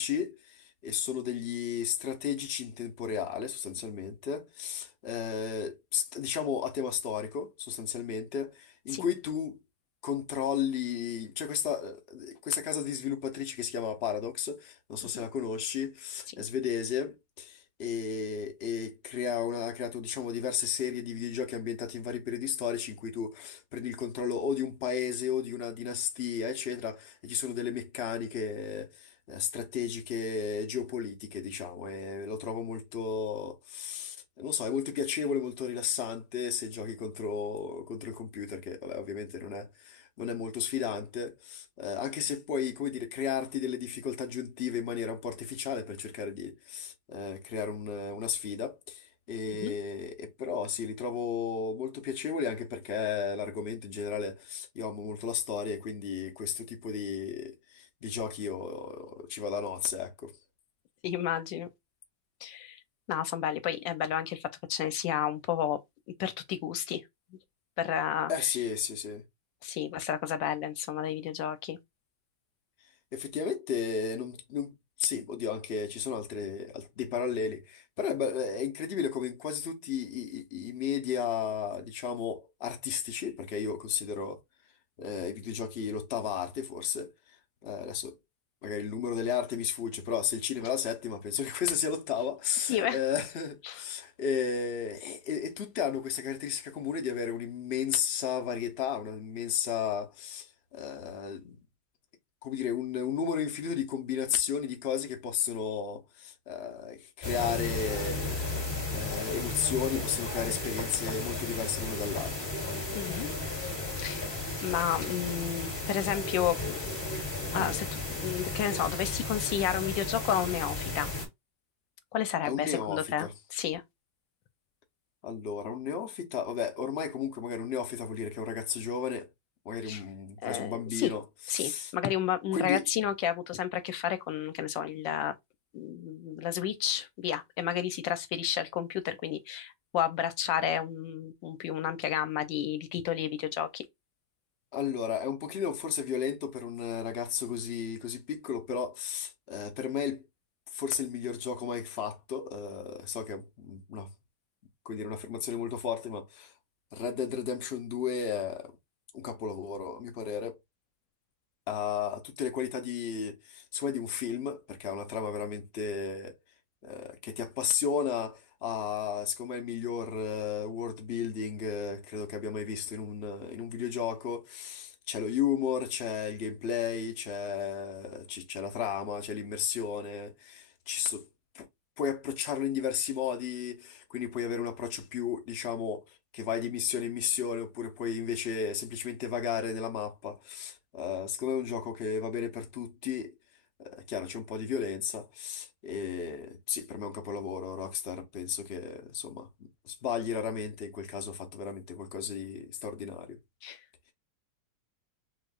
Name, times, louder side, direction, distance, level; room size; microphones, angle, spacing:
voice 1, 0.0-9.6 10.0-60.3 68.3-69.2 73.1-84.4 85.0-87.1 87.6-88.2 88.6-101.6 102.4-108.5 108.9-112.5 122.4-123.3 125.2-129.3 129.6-131.9 132.5-132.9 144.7-150.2 150.7-154.1 154.8-156.5 156.9-158.7 159.1-160.6 161.7-166.4 166.8-181.3 181.5-181.7 182.0-193.3 193.8-203.4, left 7 dB, 50° left, 0.8 m, -34 dB
voice 2, 61.0-61.7 62.4-62.8 63.1-64.4 64.7-65.8 66.2-67.0 67.8-68.3 69.6-71.8 92.7-93.0 93.6-93.8 112.9-113.3 114.0-114.3 114.6-116.8 117.5-121.1 122.1-123.8 129.8-130.0 130.4-131.1 131.5-135.3 135.7-143.8 203.6-203.8, left 10 dB, 90° left, 1.4 m, -31 dB
sound 1, 107.2-121.3, left 2 dB, 30° left, 2.7 m, -34 dB
6.2 x 2.5 x 2.4 m
omnidirectional pair, 2.0 m